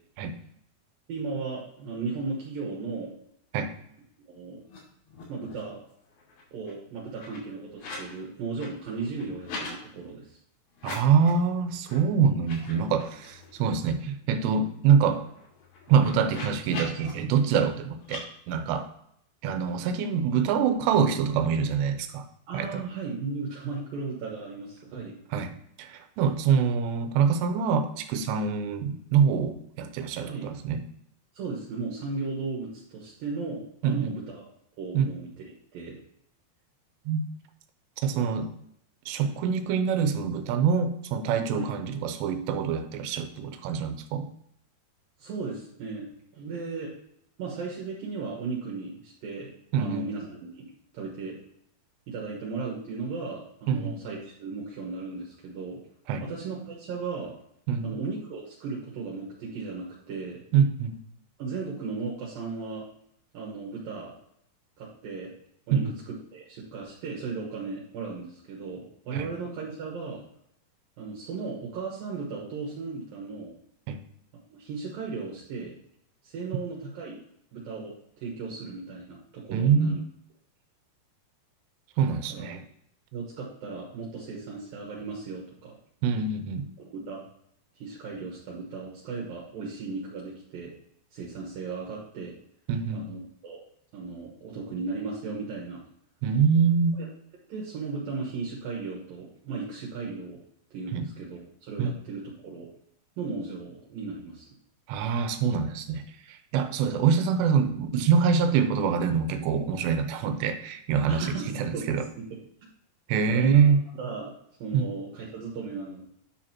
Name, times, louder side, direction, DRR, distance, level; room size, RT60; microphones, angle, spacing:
voice 1, 1.1-3.1 4.3-4.6 5.3-5.8 6.5-10.4 22.5-25.2 30.2-30.5 31.3-34.4 34.8-36.0 38.1-38.5 39.2-39.3 41.5-41.7 45.2-46.9 47.4-49.5 49.8-50.7 50.9-51.4 52.1-55.8 56.2-57.3 57.8-60.4 61.4-62.9 63.3-64.1 64.8-65.3 65.7-70.2 71.0-73.6 74.6-75.7 76.2-77.2 77.5-80.0 82.3-82.5 83.1-85.7 86.8-87.2 87.8-90.7 91.1-92.3 92.9-93.6 93.9-95.8 97.0-97.1 97.5-100.4 100.7-102.7 103.2-104.5 106.5-106.7 111.1-112.2 113.3-113.6 114.0-116.0, right 4 dB, 65° right, -3 dB, 2.7 m, -36 dB
sound 1, 4.6-4.8 5.0-5.7 6.1-8.1 8.4-9.8 10.7-11.4 11.8-12.0 12.3-13.7 14.1-14.2 14.4-17.1 18.0-18.2, left 3 dB, 75° left, 4.5 m, -42 dB
voice 2, 10.8-15.2 15.9-18.9 19.4-22.3 22.5-22.8 25.3-30.8 33.8-34.2 34.9-35.1 37.1-37.2 38.0-38.5 39.1-44.3 49.7-50.1 53.7-54.0 56.1-56.3 57.7-57.9 60.5-61.0 65.7-66.0 69.1-69.3 73.9-74.0 79.5-79.9 82.0-82.6 86.0-86.7 92.7-93.1 96.2-97.0 100.9-101.1 101.8-101.9 104.9-112.1 113.1-113.8 114.7-114.9, right 6 dB, 85° right, 8 dB, 2.8 m, -25 dB
9.4 x 6.3 x 2.9 m, 0.71 s
omnidirectional pair, 4.9 m